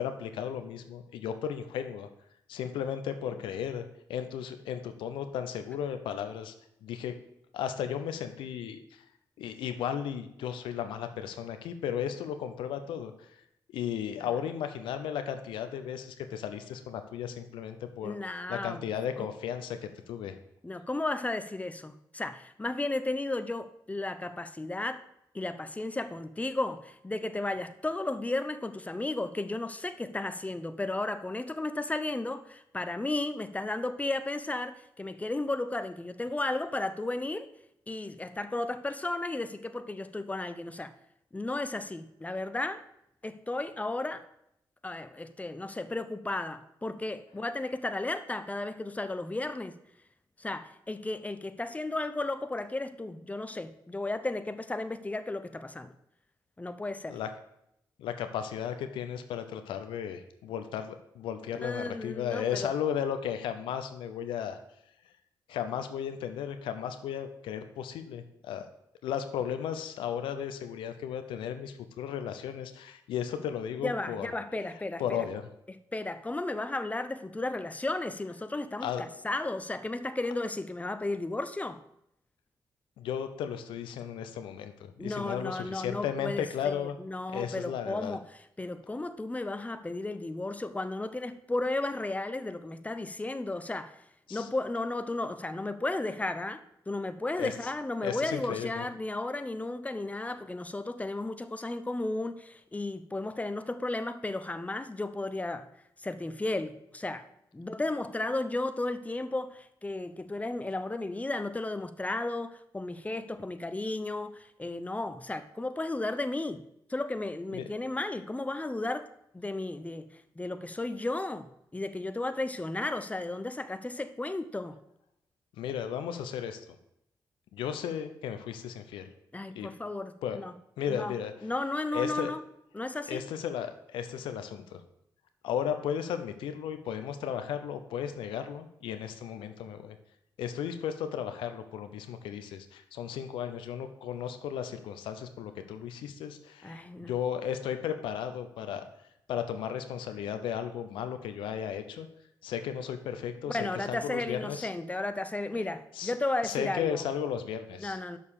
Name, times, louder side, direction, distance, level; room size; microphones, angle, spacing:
voice 1, 0.0-2.1 2.5-6.5 6.8-7.1 7.5-8.8 9.4-13.1 13.7-20.4 57.1-57.3 58.0-64.6 65.5-68.7 69.0-74.3 75.0-75.4 78.8-79.0 83.0-87.0 87.3-88.2 94.3-94.5 97.4-97.5 98.0-98.8 117.5-117.7 125.6-126.8 127.5-129.1 129.5-129.7 130.2-130.4 130.8-131.3 131.9-132.3 133.1-134.8 135.4-140.0 140.4-148.8 149.3-152.1 152.4-154.7 155.6-155.7 156.0-156.2 156.4-158.0, left 9 dB, 90° left, 0.6 m, -35 dB
voice 2, 18.0-18.8 19.2-19.3 20.6-25.0 25.3-37.5 37.9-40.9 41.3-42.8 43.2-44.3 44.8-49.7 50.4-55.9 56.6-57.2 61.4-62.7 73.8-75.3 75.7-81.8 85.0-94.0 94.3-105.7 106.0-107.3 107.5-116.6 116.9-119.1 119.3-120.1 120.4-124.8 129.3-130.5 130.9-131.2 131.4-132.4 132.7-133.2 146.6-147.1 153.5-157.1 157.8-158.2, left 2 dB, 15° left, 0.7 m, -34 dB
6.4 x 5.4 x 6.8 m
supercardioid pair, 50°, 8 cm